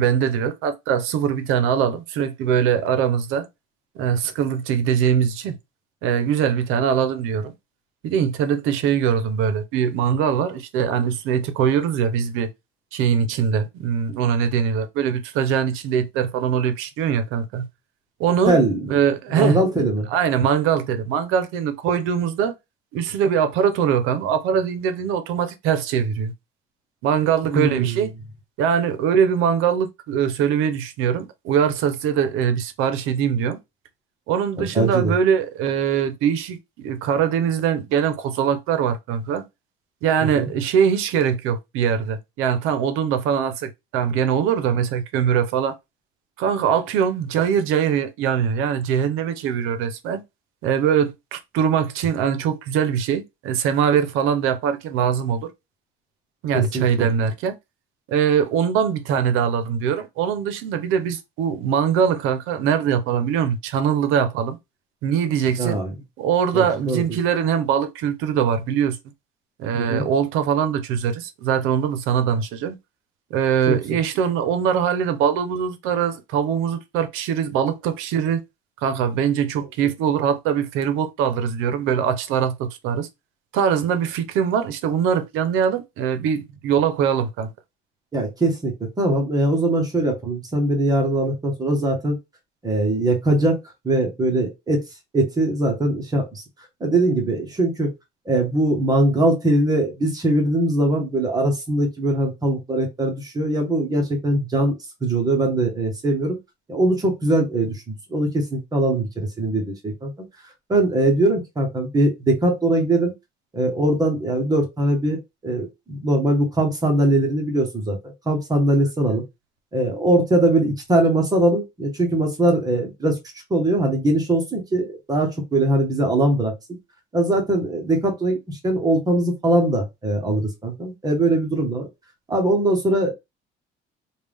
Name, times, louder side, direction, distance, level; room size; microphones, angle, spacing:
voice 1, 0.0-3.5 4.0-5.6 6.0-7.5 8.0-12.5 12.9-17.7 18.2-18.6 18.9-19.6 20.1-22.5 22.9-26.3 27.0-28.1 28.6-33.6 34.3-39.4 40.0-45.7 46.4-50.2 50.6-55.5 56.4-57.6 58.1-64.6 65.0-65.8 66.2-69.0 69.6-72.8 73.3-78.4 78.8-83.1 83.5-87.5, right 8 dB, 75° right, 0.8 m, -22 dB
voice 2, 18.5-18.8 19.4-20.1 27.5-28.1 34.6-35.1 40.2-40.5 56.5-57.1 65.6-65.9 66.5-67.2 69.7-70.1 73.7-73.8 88.1-92.2 92.6-93.6 93.8-94.9 95.1-96.4 96.8-97.9 98.3-104.7 105.0-106.4 106.7-110.1 110.7-113.1 113.5-115.2 115.4-118.0 118.3-119.2 119.7-123.2 123.5-126.5 127.1-131.9 132.3-133.1, right 1 dB, 20° right, 1.0 m, -21 dB
3.4 x 2.4 x 3.4 m
cardioid pair, 165°, 21 cm